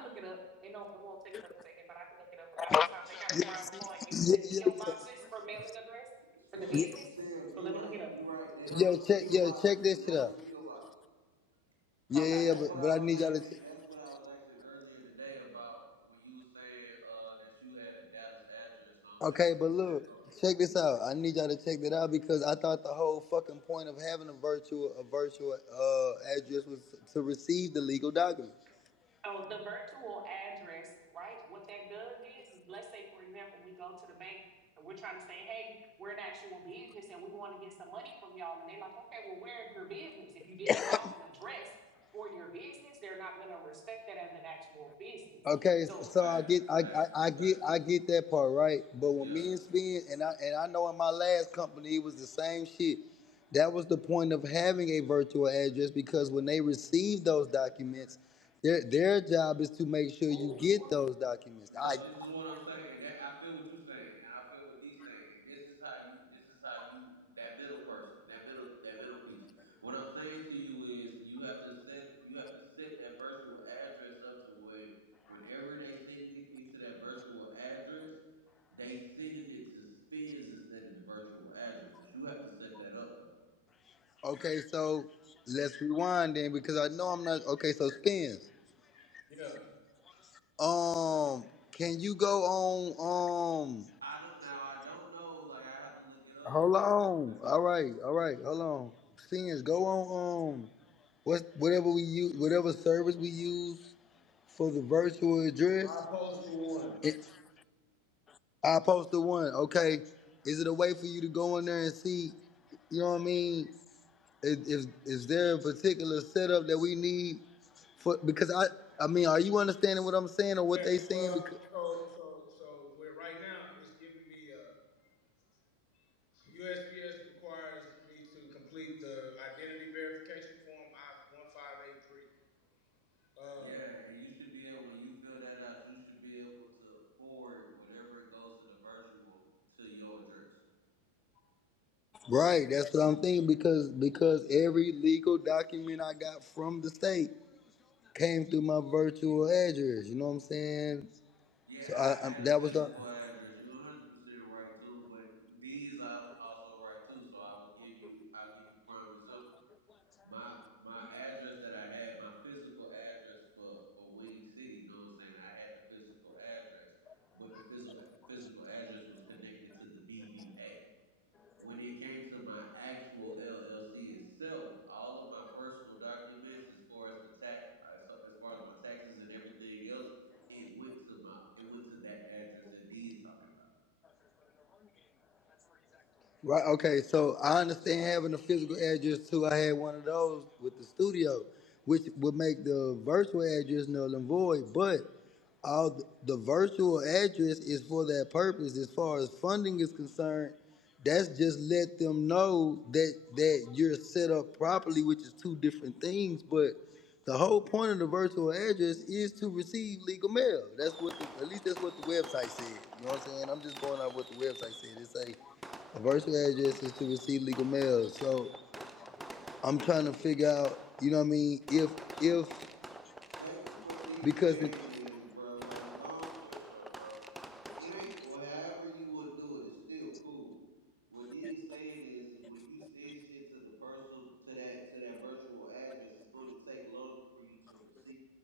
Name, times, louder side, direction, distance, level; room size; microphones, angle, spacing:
voice 1, 0.0-6.1 6.5-7.0 7.6-8.1 12.1-12.4 29.2-34.4 34.8-35.7 36.0-41.7 42.1-45.4 45.9-46.0 60.3-60.9 62.5-62.6, right 3 dB, 25° right, 3.6 m, -45 dB
voice 2, 2.6-2.9 3.1-3.6 4.1-4.9 6.7-6.9 8.7-10.3 12.1-13.4 19.2-20.0 20.3-26.8 27.1-28.5 40.7-41.0 45.4-45.9 46.1-53.0 53.5-58.1 58.6-62.0 84.2-85.1 85.5-88.4 90.6-91.5 91.7-93.9 96.4-98.9 99.2-100.7 101.3-103.9 104.6-105.9 107.0-107.4 108.6-110.0 110.4-112.3 112.9-113.7 114.4-117.4 118.0-121.3 142.2-147.3 148.1-151.1 151.9-152.9 186.4-191.4 191.9-195.0 195.6-200.5 201.0-206.7 207.3-215.5 215.9-219.1 219.6-222.6 224.2-224.7, left 7 dB, 20° left, 0.4 m, -31 dB
voice 3, 7.2-9.6 9.9-10.8 12.4-19.4 19.9-20.2 46.2-46.4 46.8-46.9 47.4-47.5 49.2-49.4 61.8-74.9 75.3-78.1 78.7-83.3 94.0-96.6 97.0-97.1 133.6-139.4 139.8-140.5 151.7-159.4 160.2-166.9 167.3-170.8 171.6-177.2 177.4-180.1 180.5-183.7 223.4-227.2 227.8-230.6 231.1-238.1, right 3 dB, 75° right, 3.1 m, -46 dB
voice 4, 88.9-89.6 90.1-90.2 105.8-107.0 120.7-120.9 121.1-121.4 121.7-124.7 126.4-132.2 133.4-133.8 167.5-167.6 170.4-170.5 173.2-173.4, left 4 dB, 40° left, 4.0 m, -43 dB
Fireworks, 210.8-228.6, right 1 dB, 5° right, 0.9 m, -49 dB
13.5 x 11.5 x 6.7 m
figure-of-eight pair, 90°, 0 cm